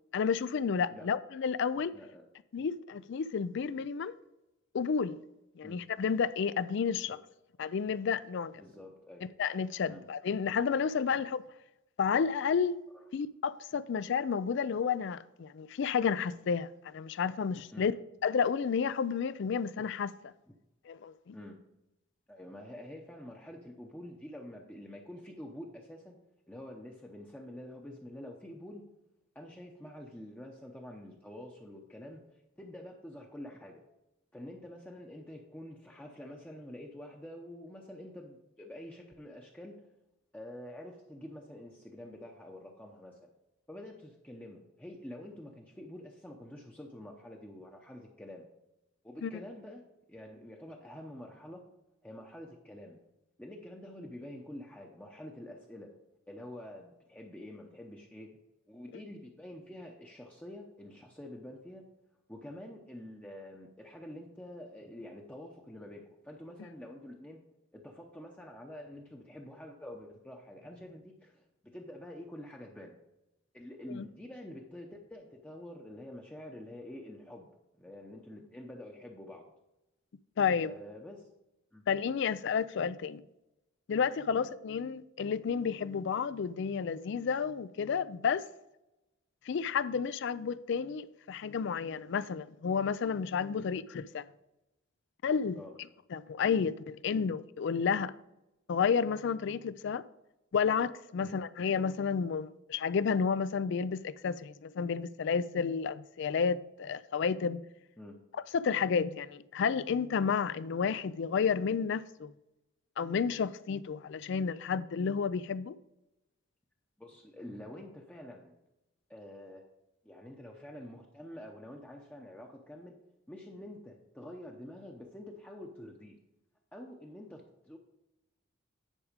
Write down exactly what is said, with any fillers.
انا بشوف انه لا, لا. لو من الاول اتليست اتليست البير مينيمم قبول. يعني احنا بنبدا ايه قابلين الشخص، بعدين نبدا نعجب، نبدا نتشد، بعدين لحد ما نوصل بقى للحب. فعلى الاقل في ابسط مشاعر موجوده، اللي هو انا يعني في حاجه انا حاساها، انا مش عارفه مش قادره اقول ان هي حب مية في المية بس انا حاسه. فاهم قصدي؟ ايوه، ما هي فعلا مرحله القبول دي لما ب... لما يكون في قبول اساسا، اللي هو لسه بنسمي الله اللي هو بسم الله، لو في قبول انا شايف مع مثلا طبعا التواصل والكلام تبدا بقى بتظهر كل حاجه. فان انت مثلا انت يكون في حفله مثلا ولقيت واحده، ومثلا انت باي شكل من الاشكال آه عرفت تجيب مثلا الانستجرام بتاعها او رقمها مثلا، فبداتوا تتكلموا. هي لو انتوا ما كانش في قبول اساسا ما كنتوش وصلتوا للمرحله دي ومرحله الكلام. وبالكلام بقى يعني يعتبر اهم مرحله هي مرحله الكلام، لان الكلام ده هو اللي بيبين كل حاجه. مرحله الاسئله اللي هو بتحب ايه ما بتحبش ايه، ودي اللي بتبين فيها الشخصيه الشخصيه بتبان فيها، وكمان الحاجه اللي انت يعني التوافق اللي ما بينكم. فانتوا مثلا لو انتوا الاثنين اتفقتوا مثلا على ان انتوا بتحبوا حاجه او بتكرهوا حاجه، انا شايف ان دي بتبدا بقى ايه كل حاجه تبان. دي بقى اللي بتبدا تطور اللي هي مشاعر اللي هي ايه الحب، ان انتوا الاثنين بداوا يحبوا بعض. طيب آه بس خليني اسالك سؤال تاني. دلوقتي خلاص اتنين الاتنين بيحبوا بعض والدنيا لذيذه وكده، بس في حد مش عاجبه التاني في حاجه معينه، مثلا هو مثلا مش عاجبه طريقه لبسها، هل انت مؤيد من انه يقول لها تغير مثلا طريقه لبسها؟ ولا عكس، مثلا هي مثلا مش عاجبها ان هو مثلا بيلبس اكسسوارز، مثلا بيلبس سلاسل، انسيالات، خواتم، ابسط الحاجات. يعني هل انت مع ان واحد يغير من نفسه او من شخصيته علشان الحد اللي هو بيحبه؟ بص، لو انت فعلا آه يعني انت لو فعلا مهتم، او لو انت عايز فعلا علاقه تكمل، مش ان انت تغير دماغك بس انت تحاول ترضيه، او ان انت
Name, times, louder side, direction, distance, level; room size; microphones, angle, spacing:
voice 1, 0.1-1.9 2.5-4.1 4.7-5.2 5.6-7.2 7.6-8.5 9.2-11.4 12.0-12.8 13.1-17.9 18.2-20.3 20.9-21.3 49.2-49.4 73.9-74.1 80.4-80.7 81.9-83.2 83.9-88.4 89.5-94.2 95.2-95.6 96.1-98.1 98.7-100.0 100.5-107.6 108.5-112.3 113.0-115.8, left 6 dB, 60° left, 0.4 m, -31 dB
voice 2, 1.9-2.2 5.6-5.8 7.0-7.2 8.6-9.3 9.9-10.0 12.9-13.0 17.7-17.9 20.5-20.6 21.3-21.6 22.3-26.2 26.5-28.8 29.3-33.8 34.3-39.8 40.3-43.3 43.7-48.5 49.0-51.6 52.0-53.0 53.4-55.9 56.3-58.4 58.7-61.8 62.3-67.4 67.7-71.4 71.7-72.9 73.5-77.5 77.8-79.5 80.6-81.3 81.7-81.8 84.3-84.5 93.6-93.7 95.5-95.8 101.2-101.4 108.0-108.2 117.0-118.5 119.1-119.6 120.0-123.0 123.3-126.2 126.7-127.8, left 1 dB, 5° left, 0.8 m, -47 dB
10.0 x 4.8 x 5.1 m
head